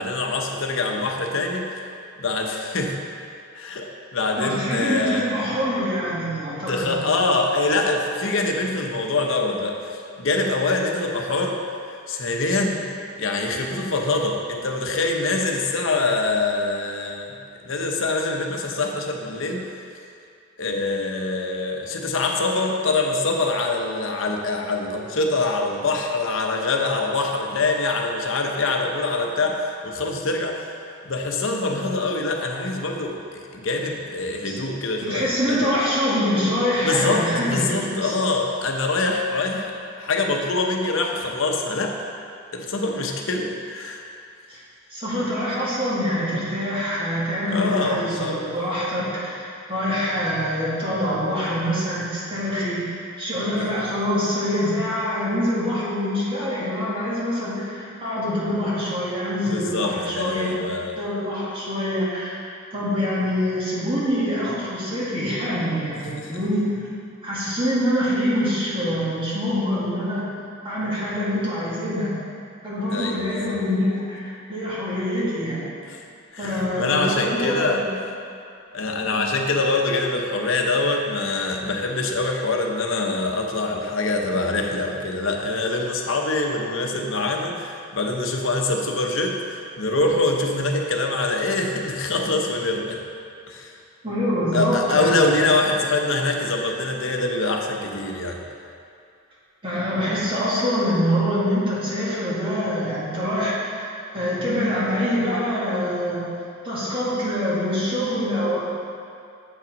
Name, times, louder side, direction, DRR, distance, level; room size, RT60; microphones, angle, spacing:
voice 1, 0.0-1.7 2.2-3.0 3.6-5.3 6.7-11.6 12.1-12.8 13.2-17.4 17.6-19.7 20.6-30.7 31.0-35.7 36.8-42.0 42.5-44.1 47.5-48.4 53.6-53.8 59.5-61.0 66.2-66.3 72.9-73.6 75.9-76.0 76.3-77.8 78.7-93.0 93.5-93.7 94.5-98.4, left 3 dB, 70° left, 2 dB, 0.9 m, -24 dB
voice 2, 4.4-7.3 34.4-34.6 35.0-38.1 44.5-44.6 44.9-60.6 61.0-62.4 62.7-66.8 67.2-70.3 70.6-72.1 72.6-75.6 76.4-77.9 79.0-79.2 94.0-95.5 99.6-106.2 106.6-108.6, equal, 25° right, -8 dB, 1.9 m, -25 dB
7.9 x 5.7 x 5.2 m, 2.5 s
head